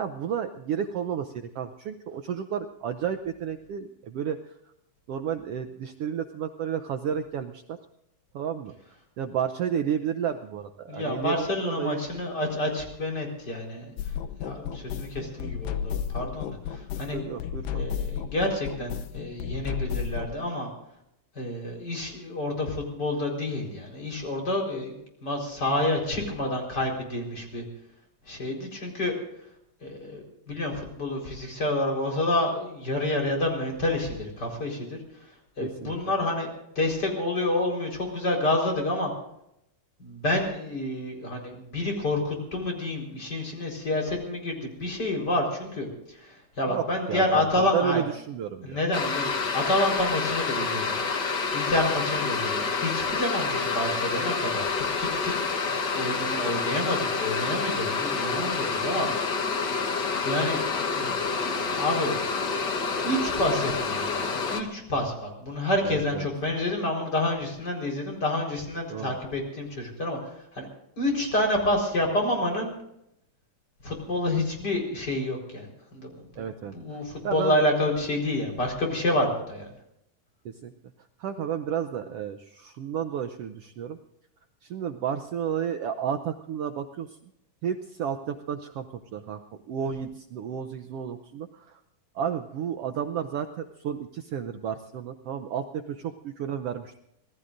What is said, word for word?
Ya buna gerek olmaması gerek abi. Çünkü o çocuklar acayip yetenekli. E, Böyle normal e, dişleriyle tırnaklarıyla kazıyarak gelmişler. Tamam mı? Ya Barça'yı da eleyebilirlerdi bu arada. Yani Ya Barcelona eleyebilirlerdi. maçını aç, açık ve net yani. Ya sözünü kestim gibi oldu. Pardon da. Hani Yok yok buyur e, kanka. gerçekten e, yenebilirlerdi ama e, iş orada futbolda değil yani. İş orada e, ma- sahaya çıkmadan kaybedilmiş bir şeydi. Çünkü e, biliyorum futbolu fiziksel olarak olsa da yarı yarıya da mental işidir, kafa işidir. E, Kesinlikle. bunlar hani destek oluyor olmuyor çok güzel gazladık ama ben e, hani biri korkuttu mu diyeyim, işin içine siyaset mi girdi? Bir şey var çünkü. Ya bak ben Yok ya diğer kanka. Atalan Ben hayır. öyle düşünmüyorum ya. Neden biliyor musun? Atalanta maçını da izliyorum. Inter maçını da izliyorum. Hiçbir zaman kötü Barcelona kadar tık tık tık oyununu oynayamadık, oynayamayacağız, oynayamayacağız ya. Yani abi üç pas yapıyor ya. üç pas bak. Bunu Evet herkesten çok evet. ben izledim. Ben bunu daha öncesinden de izledim. Daha öncesinden de Doğru. takip ettiğim çocuklar ama hani üç tane pas yapamamanın futbolla hiçbir şeyi yok yani. Anladın mı? Evet evet. Bu, bu Ya futbolla ben alakalı bir şey değil yani. Başka bir şey var burada yani. kesinlikle. Kanka ben biraz da e, şundan dolayı şöyle düşünüyorum. Şimdi Barcelona'ya e, A takımına bakıyorsun. Hepsi altyapıdan çıkan topçular kanka. U on yedisinde, U on sekizinde, U on dokuzunda. Abi bu adamlar zaten son iki senedir Barcelona tamam mı? Altyapıya çok büyük önem vermiş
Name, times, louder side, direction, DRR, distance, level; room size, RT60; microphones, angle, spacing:
voice 1, 0.0-4.5 5.1-7.8 8.3-8.7 9.2-12.0 17.1-17.8 35.6-35.9 46.7-48.8 65.8-66.3 68.9-69.1 76.4-77.6 80.4-80.7 81.2-84.0 84.6-87.1 87.6-91.8 92.1-97.0, right 8 dB, 85° right, 7 dB, 1.3 m, -32 dB
voice 2, 10.9-13.8 14.4-17.2 17.7-20.7 21.3-27.6 28.3-29.1 29.8-35.0 35.6-36.5 36.7-39.1 40.0-48.1 48.6-51.0 51.5-54.6 55.0-55.3 55.9-59.1 60.2-60.6 60.9-62.2 63.0-64.2 64.5-70.7 71.0-72.7 73.8-76.1 76.7-79.7, left 1 dB, 30° left, 1 dB, 5.0 m, -28 dB
sound 1, 14.0-20.3, left 8 dB, 90° left, 2.5 m, -33 dB
sound 2, 48.9-64.6, left 4 dB, 45° left, 1.5 m, -28 dB
26.5 x 19.0 x 2.6 m, 0.80 s
omnidirectional pair, 3.8 m